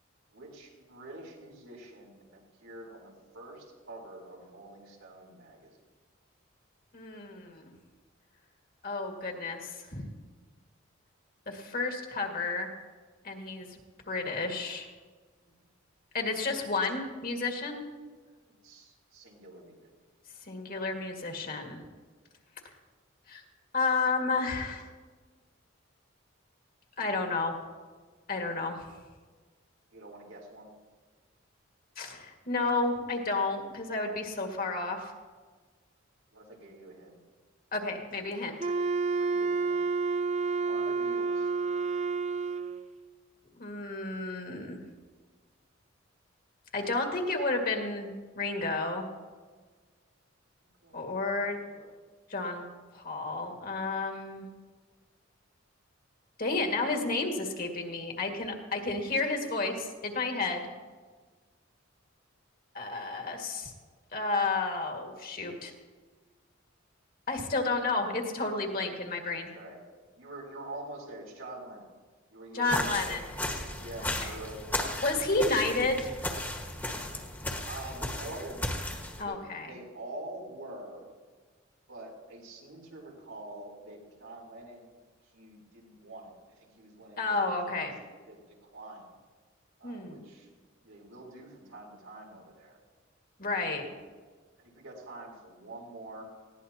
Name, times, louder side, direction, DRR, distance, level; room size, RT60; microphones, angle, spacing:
voice 1, 0.3-5.8 15.4-15.5 18.4-19.8 29.9-30.7 36.3-37.2 38.7-38.8 39.2-39.8 40.5-41.5 50.6-51.9 69.5-69.8 70.1-71.9 72.3-73.2 73.8-74.9 77.7-78.7 79.2-81.1 81.9-84.9 85.2-89.1 89.8-90.5 90.8-92.8 93.7-93.9 94.6-96.3, right 1 dB, 85° right, -2 dB, 4.1 m, -46 dB
voice 2, 6.9-7.7 8.8-10.0 11.5-12.7 13.2-13.8 14.1-14.9 16.1-17.8 20.4-21.8 23.3-23.4 23.7-24.8 27.0-27.6 28.3-28.9 32.0-35.1 37.7-38.5 43.5-44.8 46.7-49.1 50.9-51.6 52.3-52.6 52.9-54.5 56.4-60.6 62.7-63.7 64.1-65.7 67.3-69.5 72.5-73.2 74.2-74.3 75.0-76.1 79.2-79.7 87.2-88.0 89.8-90.2 93.4-93.9, left 3 dB, 45° left, 2 dB, 2.1 m, -31 dB
Wind instrument woodwind instrument, 38.6-42.9, right 4 dB, 35° right, 0.4 m, -29 dB
sound 1, 72.7-79.2, left 1 dB, 10° left, 1.6 m, -35 dB
20.0 x 16.5 x 2.9 m, 1.4 s
head